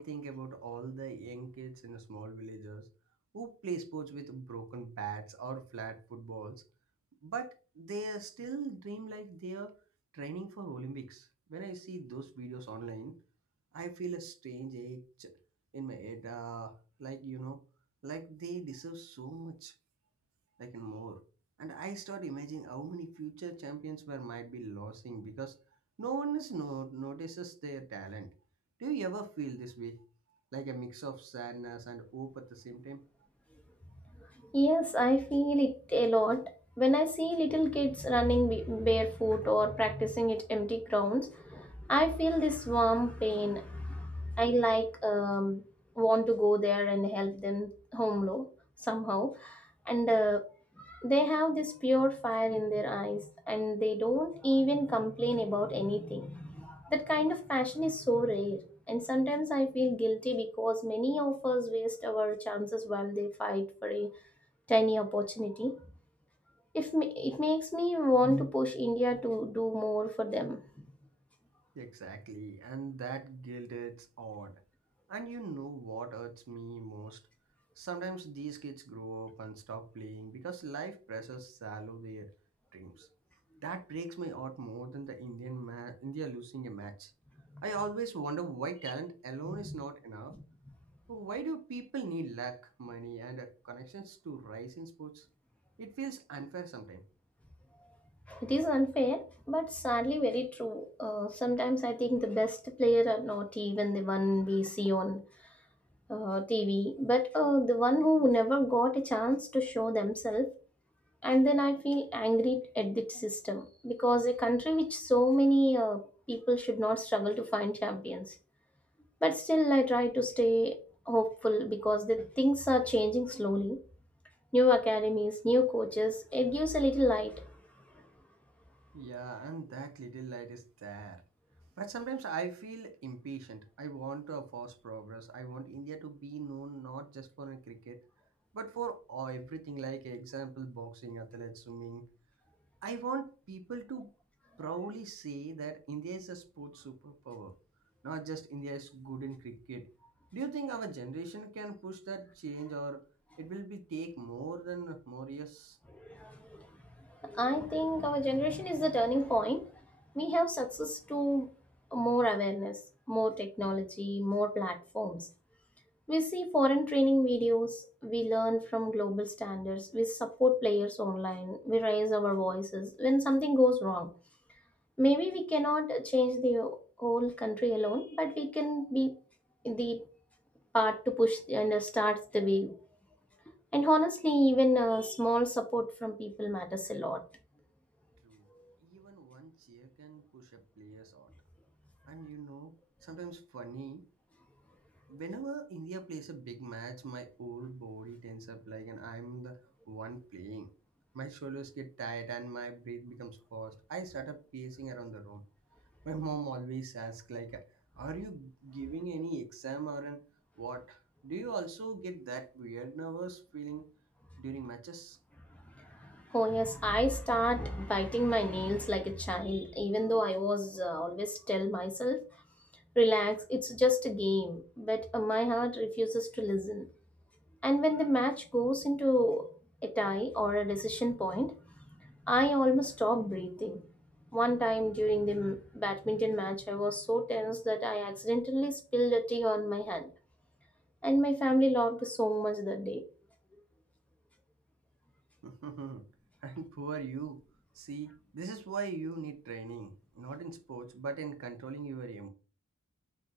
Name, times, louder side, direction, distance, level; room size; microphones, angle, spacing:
voice 1, 0.0-2.9 3.3-6.6 7.2-9.8 10.1-13.1 13.7-15.3 15.7-17.6 18.0-19.7 20.6-21.2 21.6-25.6 26.0-28.3 28.8-30.0 30.5-33.0 71.8-74.6 75.1-77.2 77.8-82.3 82.7-83.1 83.6-87.1 87.6-90.3 91.1-95.3 95.8-97.0 128.9-131.2 131.8-138.0 138.5-142.1 142.8-144.1 144.6-147.5 148.0-149.9 150.3-153.0 153.4-155.8 188.2-188.5 188.8-191.3 192.1-192.7 193.0-194.0 195.1-199.6 199.9-200.7 201.1-205.4 206.0-207.6 208.0-210.2 210.6-213.8 214.4-215.2 245.4-246.0 246.4-247.4 247.8-252.3, right 5 dB, 65° right, 0.4 m, -41 dB
voice 2, 34.5-36.5 36.8-45.6 46.0-48.5 48.8-49.6 49.9-50.5 50.8-58.6 58.9-64.1 64.7-65.8 66.7-70.6 89.4-89.7 98.3-105.2 106.1-110.5 111.2-116.0 116.3-118.4 119.2-120.8 121.1-123.8 124.5-127.4 156.0-156.6 157.2-159.6 160.1-161.5 161.9-162.8 163.1-165.2 166.1-174.1 175.0-179.1 179.6-180.0 180.7-182.7 183.7-187.2 216.3-222.2 223.0-226.9 227.6-229.4 229.8-231.5 232.2-233.8 234.3-240.1 241.0-243.0, equal, 5° left, 0.4 m, -29 dB
2.3 x 2.3 x 3.8 m
head